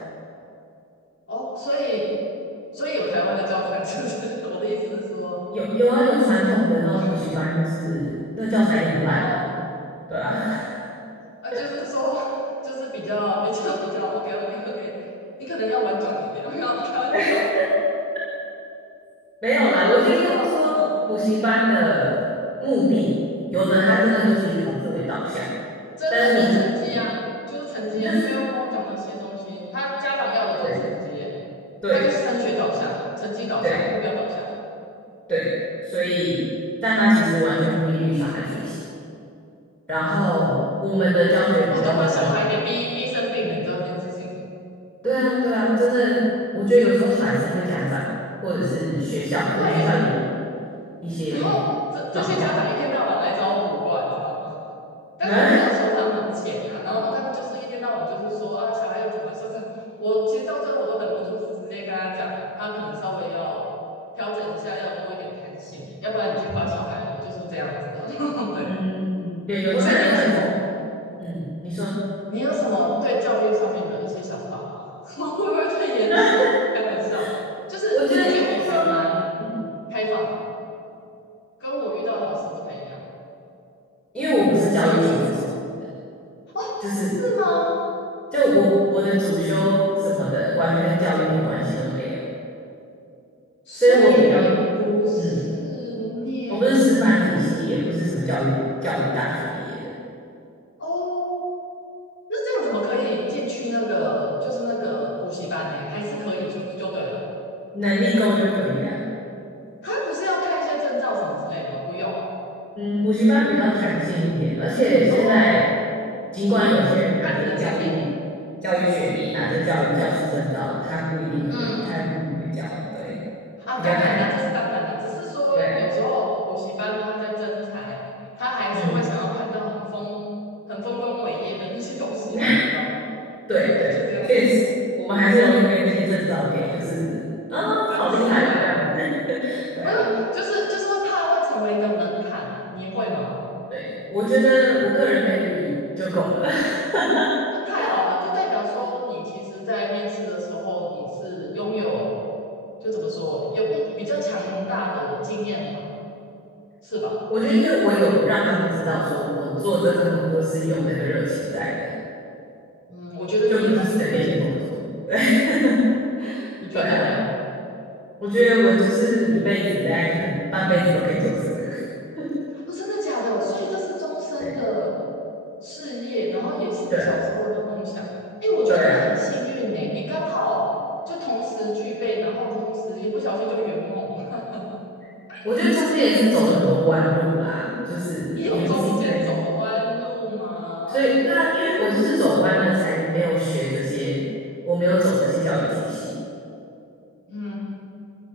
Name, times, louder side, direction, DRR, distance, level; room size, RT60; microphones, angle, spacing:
voice 1, 1.3-2.1 2.7-5.4 6.9-7.2 9.1-9.4 10.5-10.6 11.4-12.3 12.6-14.9 15.4-17.4 19.8-20.9 24.1-24.3 26.0-27.2 27.5-31.3 31.9-34.5 40.0-40.9 41.7-44.3 49.6-49.9 51.3-54.6 55.2-59.7 60.0-63.6 64.2-68.7 69.8-70.5 72.3-76.5 76.7-77.3 77.7-79.4 79.9-80.3 81.6-83.0 84.8-85.5 86.5-86.7 87.2-87.7 93.7-97.3 100.8-101.4 102.3-107.2 109.8-112.3 115.1-115.6 116.5-116.8 117.2-118.0 121.5-121.9 123.6-128.0 128.4-130.3 130.7-132.9 133.6-134.3 137.9-138.7 139.8-143.4 147.7-152.1 152.8-155.9 156.8-157.2 162.9-164.2 166.6-167.2 172.7-174.9 175.6-178.1 178.4-180.7 181.1-184.7 185.3-185.5 188.3-191.2 197.3-197.6, equal, 55° left, -5 dB, 5.9 m, -26 dB
voice 2, 5.5-9.4 10.1-10.9 11.5-11.6 17.1-17.8 19.4-20.7 21.1-22.3 22.6-23.1 23.5-25.5 26.1-26.9 27.9-28.3 30.6-30.8 31.8-32.0 33.6-33.8 35.3-35.5 35.8-36.5 36.8-38.7 39.9-40.5 40.8-42.2 45.0-46.2 46.5-48.1 48.4-50.1 51.0-51.6 52.1-52.5 55.2-55.6 68.6-70.3 71.2-72.0 76.0-76.5 77.1-77.3 77.9-78.9 79.5-79.7 84.1-85.1 86.8-87.1 88.3-92.2 93.7-94.5 95.2-95.4 96.5-99.9 107.7-109.0 112.7-115.6 116.3-118.0 118.6-123.2 123.8-124.2 125.5-125.7 128.7-128.9 132.3-132.6 133.5-134.6 135.0-137.2 137.5-140.1 143.7-147.3 147.8-147.9 157.3-161.9 163.5-164.8 165.1-165.8 166.2-167.1 168.2-171.8 172.2-172.3 176.9-177.1 178.7-179.0 185.4-189.2 190.9-194.2 194.6-196.1, equal, 5° left, -9 dB, 6.8 m, -21 dB
26.5 x 19.5 x 8.8 m, 2.6 s
head